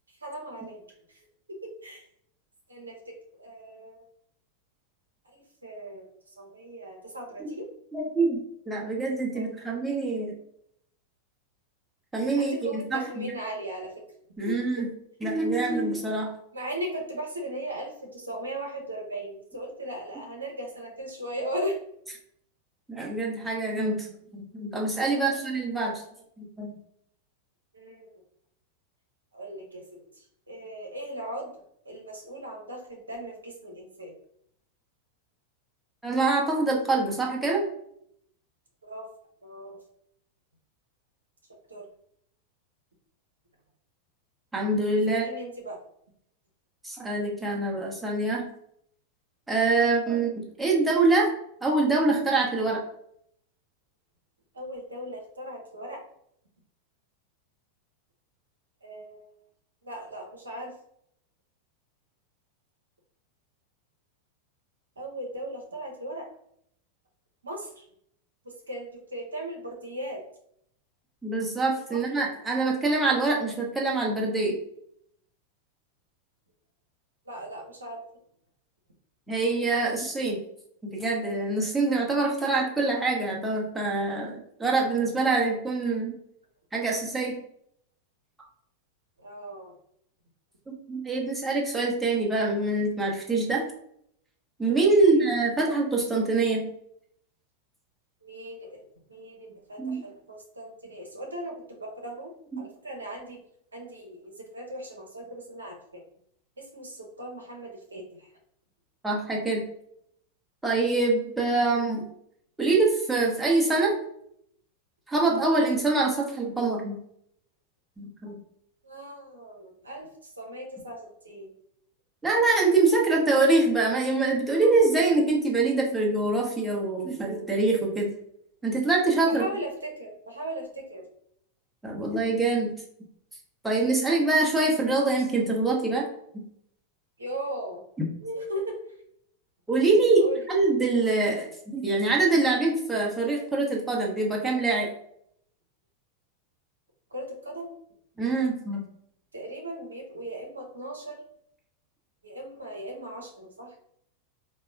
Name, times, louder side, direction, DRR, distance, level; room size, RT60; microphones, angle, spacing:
voice 1, 0.2-0.8 1.8-2.0 2.7-3.1 3.4-4.1 5.3-6.1 6.4-7.6 9.3-9.5 12.3-14.0 14.4-14.6 16.5-21.8 25.1-25.3 27.7-28.1 29.3-29.8 30.2-31.5 31.9-34.1 38.8-39.1 39.4-39.8 41.7-41.9 45.1-45.8 50.1-50.3 54.5-56.0 58.8-59.3 59.8-60.7 65.0-66.3 67.4-67.8 68.7-70.2 71.9-72.0 77.3-78.0 89.2-89.7 98.2-98.8 99.1-102.3 102.6-103.4 103.7-104.2 104.5-106.0 106.6-108.3 118.8-120.1 120.4-121.5 129.4-131.0 137.2-137.8 138.2-138.7 140.2-140.5 147.1-147.7 149.3-151.2 152.2-153.7, right 1 dB, 75° right, 1 dB, 0.7 m, -37 dB
voice 2, 7.9-8.4 8.7-10.3 12.1-13.3 14.4-14.9 15.2-16.3 22.9-25.9 26.4-26.7 36.0-37.6 44.5-45.2 46.8-48.4 49.5-51.3 51.6-52.8 71.2-74.6 79.3-80.4 80.8-86.2 86.7-87.4 90.7-93.6 94.6-96.7 99.8-100.0 102.5-102.6 109.0-109.6 110.6-112.0 112.6-113.9 115.1-117.0 118.0-118.4 122.2-128.1 128.6-129.4 131.8-132.7 133.6-136.0 138.0-138.1 139.7-144.9 148.2-148.8, right 3 dB, 5° right, -2 dB, 0.9 m, -25 dB
4.5 x 2.1 x 2.6 m, 0.70 s
figure-of-eight pair, 90°, 0 cm